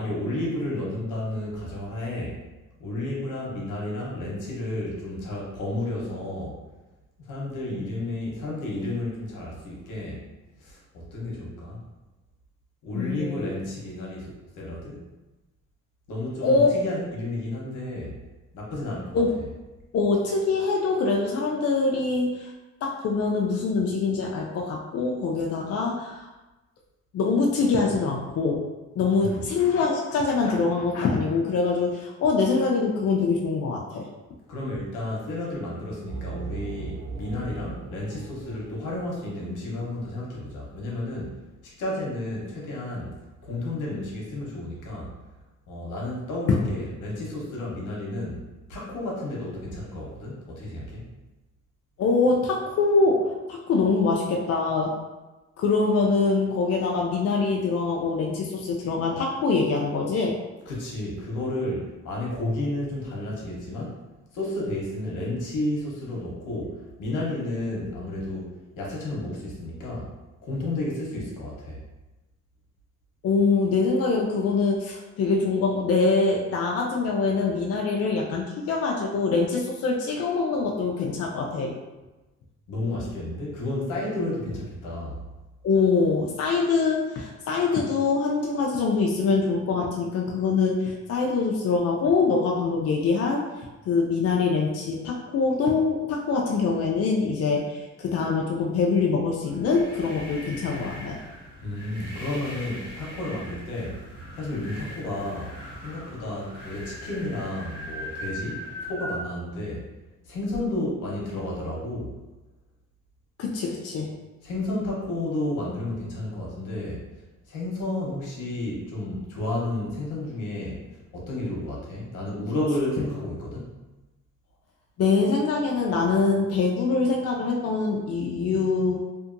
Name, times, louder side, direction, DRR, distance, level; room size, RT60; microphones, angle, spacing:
voice 1, 0.0-2.4 2.8-6.6 7.2-10.2 10.6-11.8 12.8-15.0 16.1-18.2 18.5-19.2 29.2-29.4 34.5-41.4 41.6-45.1 45.7-48.4 48.7-51.1 60.7-64.0 64.3-68.5 68.8-70.1 70.4-71.8 82.7-85.2 101.6-104.0 104.3-109.9 110.2-112.2 114.4-117.0 117.5-120.8 121.1-123.8, left 1 dB, 85° left, -4 dB, 0.9 m, -32 dB
voice 2, 12.9-13.5 16.4-16.7 19.1-19.4 19.9-22.5 22.8-26.3 27.1-28.6 29.0-34.1 46.5-46.6 52.0-54.9 55.6-60.4 73.2-81.7 85.6-93.5 93.9-101.2 113.4-114.1 125.0-129.0, left 4 dB, 55° left, -1 dB, 0.5 m, -24 dB
sound 1, 36.1-39.5, right 3 dB, 85° right, 0.5 m, -38 dB
sound 2, 99.4-109.2, equal, 65° right, 1.5 m, -40 dB
2.7 x 2.6 x 2.5 m, 1.1 s
cardioid pair, 90°, 30 cm